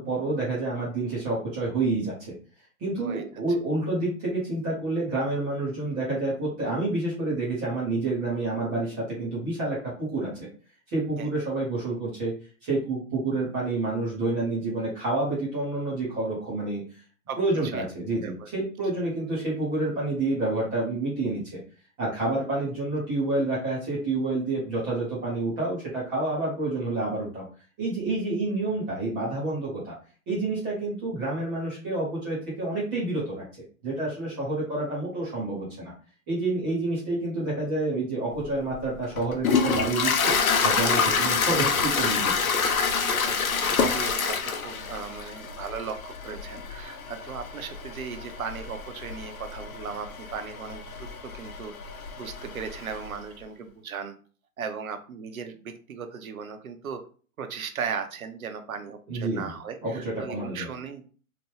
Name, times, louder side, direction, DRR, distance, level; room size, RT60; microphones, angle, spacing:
voice 1, 0.0-2.3 2.8-10.3 10.9-12.3 12.6-16.8 17.4-21.6 22.0-27.4 27.8-29.9 30.3-33.4 33.8-35.9 36.3-40.3 40.6-42.3 59.1-59.5 59.8-60.7, right 2 dB, 10° right, -7 dB, 0.4 m, -28 dB
Toilet flush, 38.4-53.1, left 5 dB, 70° left, 0.7 m, -27 dB
voice 2, 40.9-41.4 43.0-51.7 52.2-54.1 54.6-57.0 57.4-61.0, right 6 dB, 75° right, 7 dB, 0.7 m, -37 dB
2.9 x 2.1 x 3.1 m, 0.40 s
hypercardioid pair, 125°, 43 cm